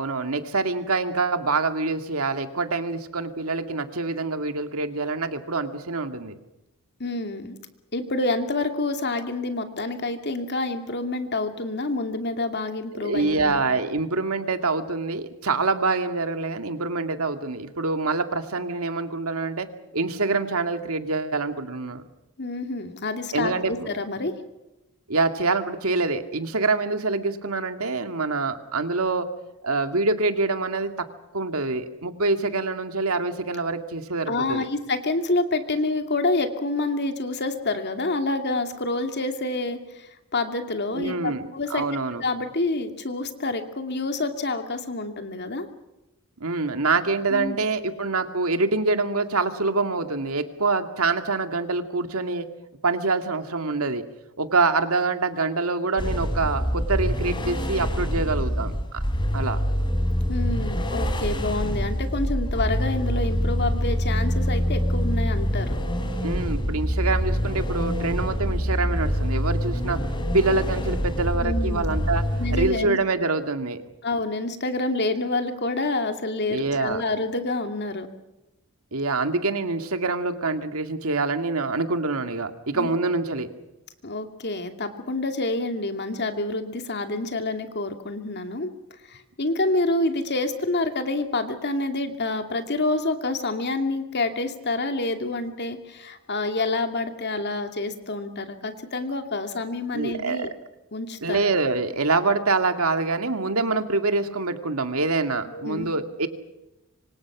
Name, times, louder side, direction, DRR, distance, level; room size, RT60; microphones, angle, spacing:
voice 1, 0.0-6.4 12.9-19.7 19.9-22.0 23.3-23.9 25.1-29.3 29.6-30.9 31.3-34.7 40.9-42.2 46.4-52.5 52.8-54.0 54.4-59.0 59.3-59.6 66.2-70.0 70.3-72.2 72.5-73.8 76.5-77.0 78.9-83.5 99.9-100.5 101.2-106.3, right 3 dB, 75° right, 8 dB, 2.2 m, -25 dB
voice 2, 7.0-7.6 7.9-13.6 22.4-24.3 34.3-41.8 42.2-45.7 47.3-47.6 60.3-65.8 71.4-72.0 72.4-73.0 74.0-78.1 82.7-82.9 84.0-88.7 89.0-100.5 100.9-101.5 105.5-105.9, left 2 dB, 50° left, 6 dB, 2.5 m, -28 dB
sound 1, 56.0-72.7, equal, 20° left, 3.1 m, -25 dB
26.0 x 25.5 x 6.1 m, 0.95 s
head